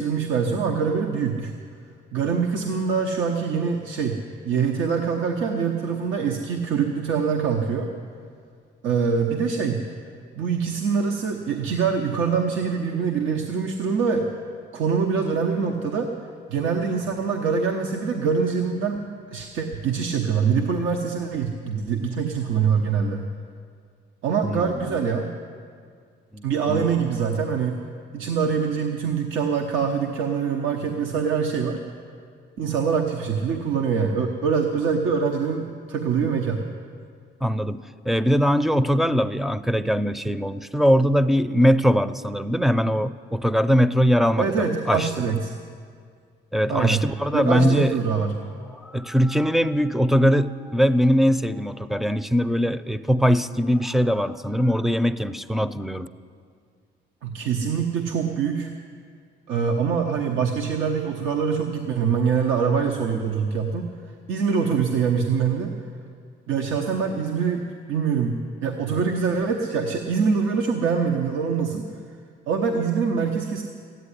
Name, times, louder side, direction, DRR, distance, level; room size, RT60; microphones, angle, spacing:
voice 1, 0.0-1.5 2.1-4.2 4.4-7.9 8.8-9.8 10.4-14.3 14.7-16.1 16.5-19.0 19.3-23.3 24.2-25.3 26.4-27.8 28.1-31.8 32.6-36.6 44.4-45.5 46.7-47.1 47.3-48.3 57.2-58.7 59.5-63.9 64.3-65.7 66.5-71.8 72.5-73.6, right 6 dB, 85° right, 2 dB, 1.0 m, -24 dB
voice 2, 24.4-25.0 26.3-27.1 37.4-45.3 46.5-48.0 48.7-56.1, equal, ahead, 14 dB, 0.5 m, -21 dB
14.0 x 9.3 x 9.9 m, 2.1 s
cardioid pair, 90°, 20 cm